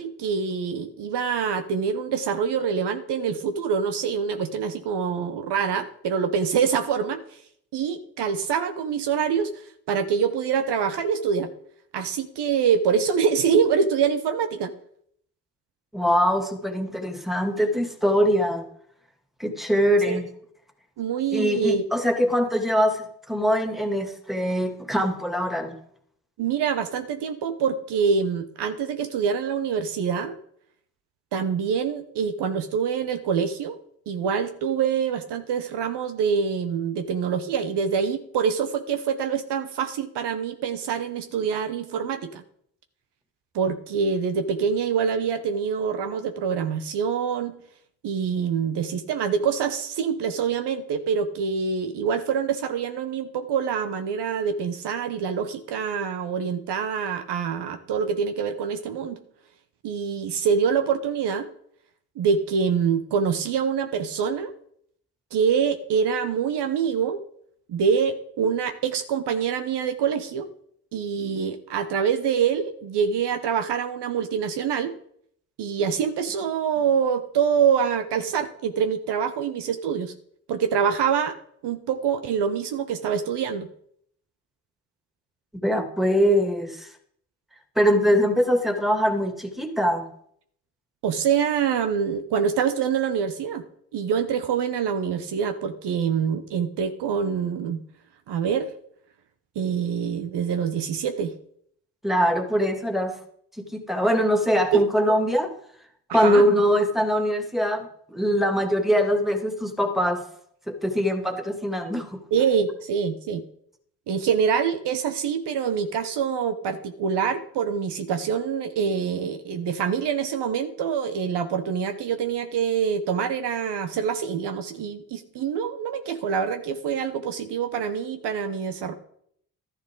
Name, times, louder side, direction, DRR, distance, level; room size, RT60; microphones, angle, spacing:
voice 1, 0.0-7.2 7.7-11.5 11.9-14.7 20.0-20.2 21.0-21.8 26.4-30.4 31.3-33.8 34.1-42.4 43.5-47.6 48.0-59.2 59.8-61.5 62.2-64.5 65.3-67.2 67.7-70.5 70.9-74.9 75.6-80.1 80.5-81.4 81.6-83.7 91.0-93.6 93.9-97.8 98.3-98.7 99.5-101.3 104.7-104.8 106.1-106.5 112.3-113.4 114.1-128.9, right 6 dB, 75° right, 9 dB, 1.0 m, -25 dB
voice 2, 15.9-18.6 19.4-20.3 21.3-25.7 85.6-86.9 87.8-90.1 102.0-103.2 103.7-105.5 106.1-110.2 110.7-112.2, equal, ahead, 5 dB, 2.3 m, -22 dB
12.0 x 9.8 x 3.8 m, 0.68 s
supercardioid pair, 45°, 42 cm